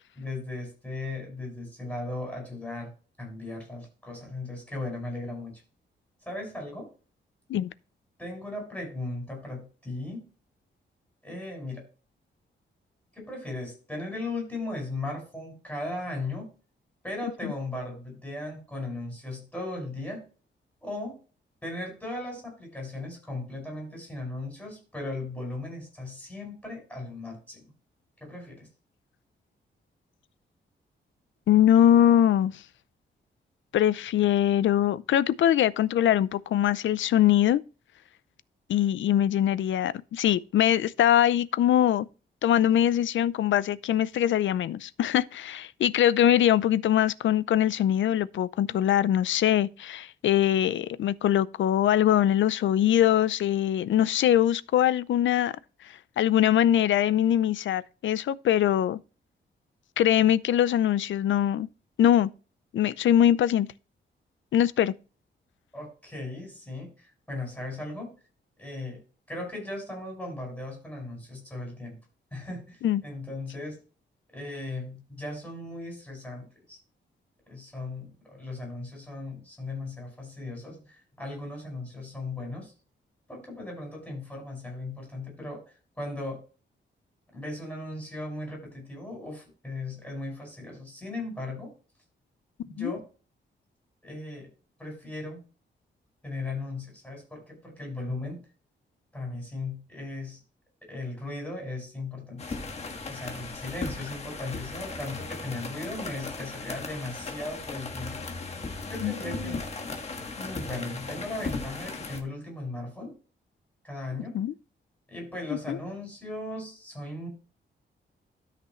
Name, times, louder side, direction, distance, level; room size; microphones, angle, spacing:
voice 1, 0.2-2.9 3.2-5.6 6.2-6.9 8.2-10.3 11.2-11.8 13.1-16.5 17.0-20.3 20.8-21.1 21.6-27.7 28.2-28.7 65.7-68.1 68.6-69.0 69.3-72.0 72.3-73.8 74.3-76.8 77.5-82.7 83.3-85.6 86.0-86.4 87.3-91.7 92.6-93.0 94.0-94.5 94.8-95.4 96.2-98.4 99.1-100.4 100.9-102.4 103.1-108.3 108.8-109.7 110.4-113.2 113.8-114.4 115.1-117.3, left 2 dB, 5° left, 5.6 m, -37 dB
voice 2, 31.5-32.5 33.7-37.6 38.7-42.1 42.4-55.5 56.2-59.0 60.0-61.7 62.0-62.3 62.7-63.7 64.5-64.9 72.8-73.0 92.8-93.0 109.0-109.1 109.4-109.6 114.3-114.5 115.7-115.8, left 11 dB, 80° left, 0.5 m, -22 dB
sound 1, 102.4-112.2, left 3 dB, 35° left, 1.5 m, -37 dB
13.0 x 5.9 x 3.1 m
wide cardioid pair, 175°, 19 cm